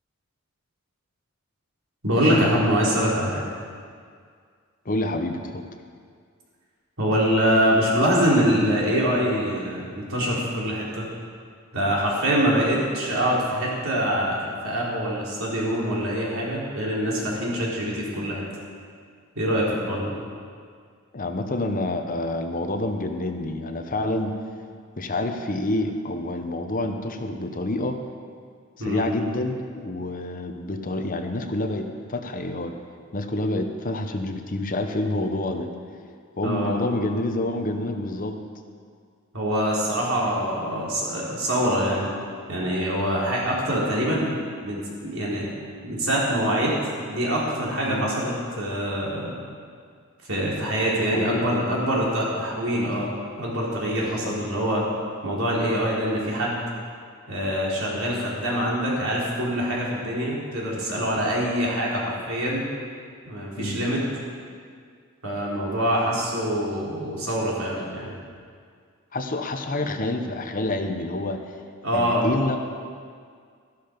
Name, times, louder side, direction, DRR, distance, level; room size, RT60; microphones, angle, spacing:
voice 1, 2.0-3.4 7.0-11.1 11.7-18.4 19.4-20.1 28.8-29.1 36.4-36.7 39.3-42.1 42.5-44.3 44.6-45.5 45.8-46.8 47.1-49.4 50.3-53.1 53.4-54.8 55.2-56.6 57.3-62.6 63.2-64.0 65.2-68.1 71.8-72.3, equal, 90° right, -5 dB, 3.7 m, -24 dB
voice 2, 4.8-5.8 21.1-24.3 25.0-28.0 28.8-32.7 33.1-35.7 36.4-38.3 47.9-48.1 51.1-51.5 54.0-54.4 60.7-60.9 63.6-63.8 69.1-71.4 71.9-72.6, left 1 dB, 40° left, 6 dB, 0.9 m, -28 dB
13.0 x 11.5 x 5.2 m, 2.1 s
head